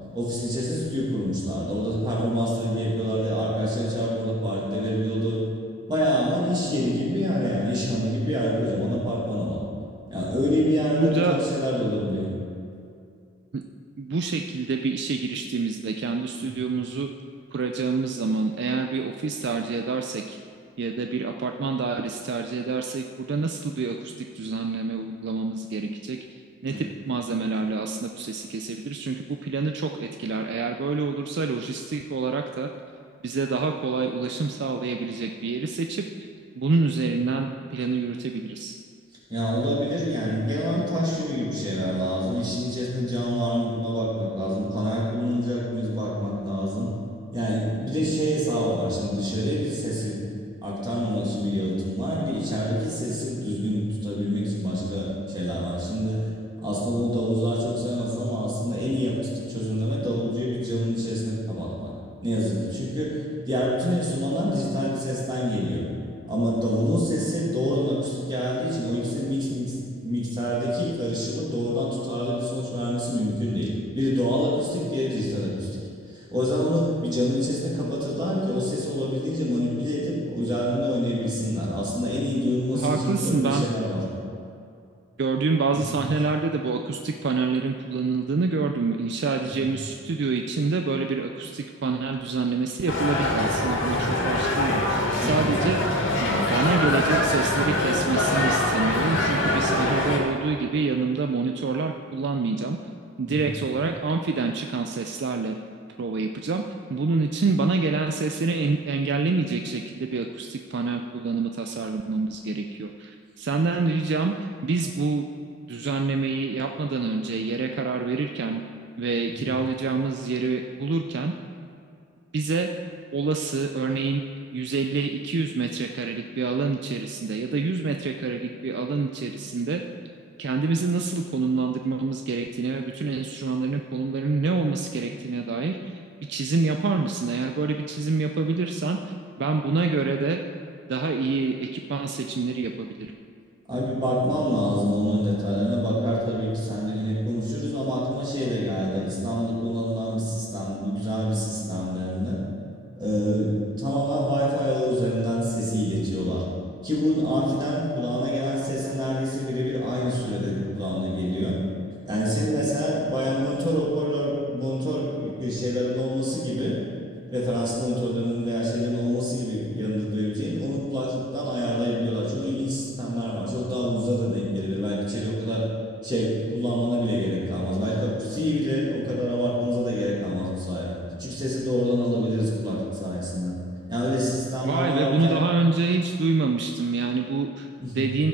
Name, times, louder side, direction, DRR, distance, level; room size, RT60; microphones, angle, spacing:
voice 1, 0.1-5.4 5.9-9.6 10.1-12.3 16.5-16.6 26.7-26.8 39.3-46.9 47.3-50.2 50.6-56.3 56.6-61.9 62.2-65.8 66.2-75.8 76.1-84.1 85.7-85.9 89.4-89.7 95.2-95.6 103.2-103.5 119.3-119.4 143.7-152.4 153.0-156.4 156.8-161.6 162.1-166.8 167.3-175.7 176.0-183.5 183.9-185.4 187.8-188.1, equal, 20° right, -6 dB, 2.4 m, -26 dB
voice 2, 10.9-11.4 13.5-13.6 14.0-17.1 17.5-20.4 20.8-32.7 33.2-36.0 36.6-38.7 82.7-83.7 85.2-95.8 96.2-102.8 103.2-105.6 106.0-106.6 106.9-115.3 115.7-118.6 119.0-121.3 122.3-122.7 123.1-124.2 124.5-129.8 130.4-136.0 136.3-139.0 139.4-140.4 140.9-143.1 184.6-187.7 187.9-188.3, right 4 dB, 55° right, 4 dB, 0.4 m, -27 dB
sound 1, 92.9-100.2, left 1 dB, 70° left, 2.0 m, -24 dB
15.5 x 6.0 x 4.8 m, 2.4 s
head